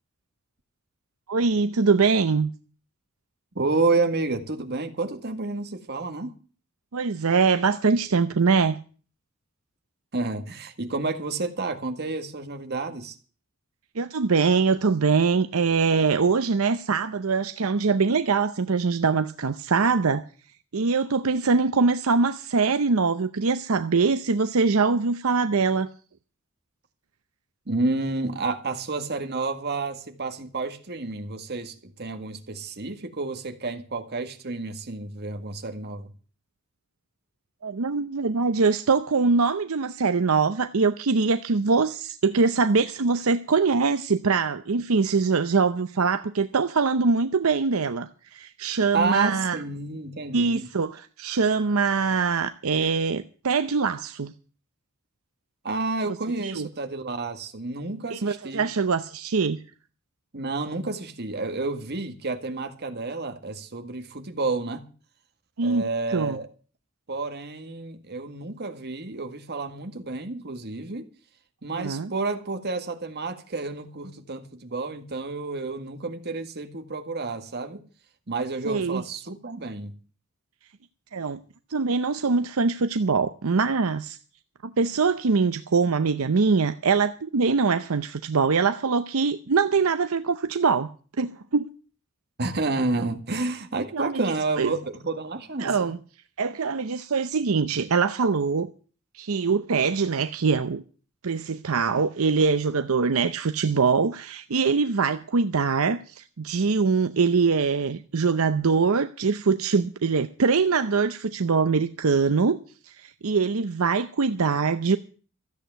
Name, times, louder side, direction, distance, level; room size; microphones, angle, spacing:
voice 1, 1.3-2.5 6.9-8.8 13.9-20.2 20.7-25.9 37.6-49.6 50.3-54.3 56.4-56.7 58.1-59.6 65.6-65.8 66.1-66.4 71.8-72.1 78.6-79.0 81.1-81.4 81.7-84.2 84.6-90.9 91.2-91.7 93.9-94.2 94.6-94.7 95.6-96.0 96.4-98.7 99.1-100.8 101.2-115.0, right 4 dB, 80° right, 0.7 m, -23 dB
voice 2, 3.6-6.3 10.1-13.2 27.7-36.1 48.9-50.7 55.6-58.7 60.3-64.9 65.6-66.5 67.1-71.1 71.6-77.8 78.3-80.0 92.4-95.9, right 3 dB, 50° right, 1.9 m, -30 dB
14.0 x 8.3 x 7.9 m
head